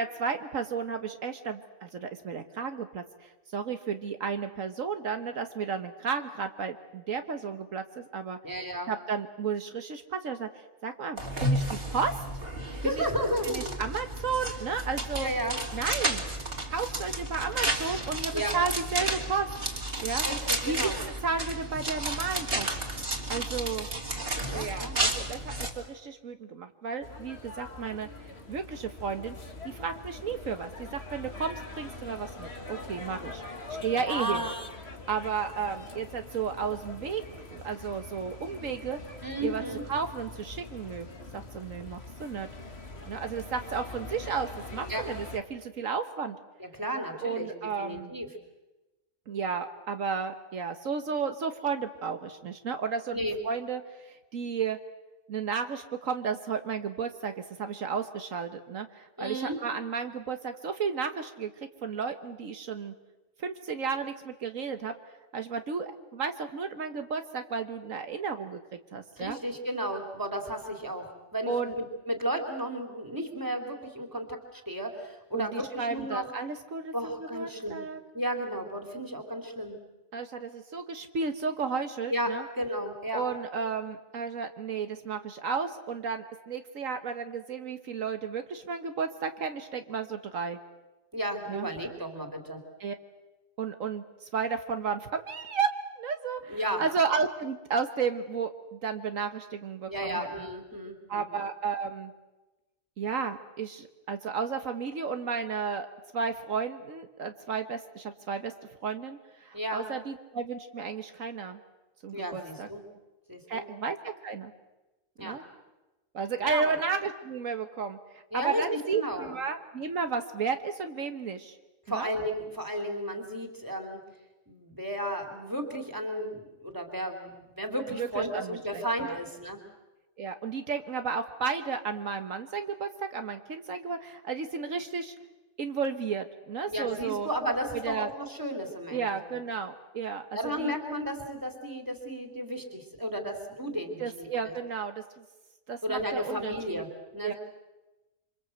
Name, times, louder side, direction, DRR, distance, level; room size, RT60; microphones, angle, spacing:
voice 1, 0.0-8.4 8.9-12.1 12.8-13.0 13.4-15.3 15.7-16.2 16.6-19.5 20.0-20.3 20.6-20.9 21.2-22.7 23.3-23.9 24.5-28.1 28.5-29.3 29.6-33.4 33.8-34.5 35.1-37.2 37.5-39.0 39.4-39.6 39.9-41.1 41.3-42.5 43.0-46.4 47.2-48.1 49.3-54.8 55.3-61.5 61.8-62.9 63.4-64.9 65.3-69.4 71.5-71.7 75.3-78.0 80.1-82.4 83.1-90.6 91.5-91.7 92.8-92.9 93.6-95.7 96.0-100.3 101.1-102.1 103.0-105.9 106.1-108.5 108.8-111.6 112.0-112.7 113.5-114.5 115.2-115.4 116.1-121.6 121.9-122.1 127.9-129.2 130.2-135.1 135.6-137.3 137.8-138.1 138.9-140.3 140.6-140.8 144.0-145.2 145.7-146.8 147.2-147.3, right 5 dB, 80° right, 7 dB, 1.7 m, -33 dB
voice 2, 8.4-8.9 12.7-13.7 15.2-15.6 18.3-18.5 20.2-21.0 24.5-25.0 34.0-34.5 35.5-35.6 39.2-39.8 44.9-45.0 46.6-48.3 53.1-53.4 59.2-59.6 69.2-71.0 71.3-76.2 76.9-77.8 78.1-79.8 82.1-82.3 82.5-83.2 91.1-92.6 96.5-96.8 99.9-101.3 109.5-109.8 112.1-112.8 113.3-113.7 115.2-115.3 116.4-116.7 118.3-119.2 121.9-124.0 124.5-129.6 136.7-139.0 140.3-144.0 144.4-144.5 145.8-146.9 147.1-147.3, equal, 15° right, 4 dB, 3.4 m, -33 dB
sound 1, 11.2-25.7, right 1 dB, 45° right, 3.0 m, -32 dB
sound 2, 27.0-45.4, left 2 dB, 50° left, 2.4 m, -43 dB
27.0 x 26.0 x 8.0 m, 1.1 s
omnidirectional pair, 1.4 m